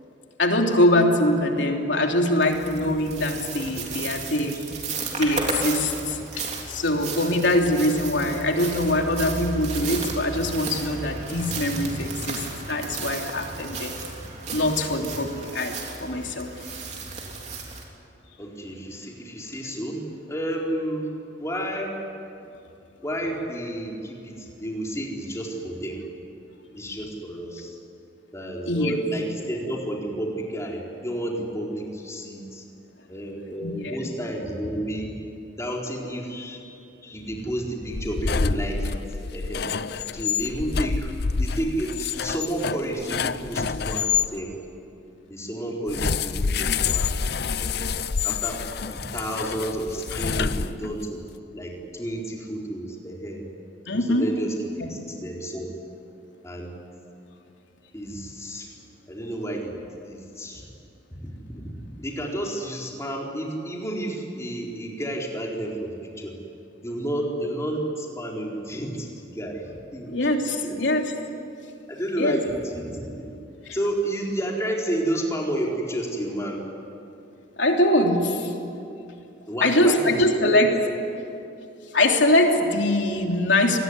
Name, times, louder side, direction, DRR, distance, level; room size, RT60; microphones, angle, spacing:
voice 1, 0.4-4.6 5.2-12.4 12.7-13.9 14.5-16.5 28.6-28.9 33.6-34.0 53.9-54.3 55.0-55.1 70.1-71.0 72.2-72.4 73.6-73.8 77.6-78.5 79.6-80.7 81.9-83.8, left 1 dB, 80° left, 2 dB, 3.1 m, -23 dB
sound 1, 2.4-17.8, right 3 dB, 40° right, 3.5 m, -34 dB
voice 2, 18.4-21.1 21.4-21.9 23.0-26.0 26.7-27.8 28.3-32.6 33.1-35.1 35.5-36.6 37.0-39.7 40.1-41.1 41.4-44.5 45.3-47.1 47.6-47.9 48.2-48.6 48.9-51.2 51.5-53.4 53.9-55.7 56.4-56.8 57.9-58.7 59.1-59.8 60.0-60.6 61.2-66.4 66.8-70.8 71.9-72.9 73.1-73.3 73.7-76.6 79.5-80.1 80.4-80.5, right 1 dB, 15° left, -1 dB, 4.1 m, -31 dB
sound 2, 37.9-44.3 45.9-51.1, left 5 dB, 60° left, 0.7 m, -27 dB
26.0 x 19.5 x 9.7 m, 2.6 s
head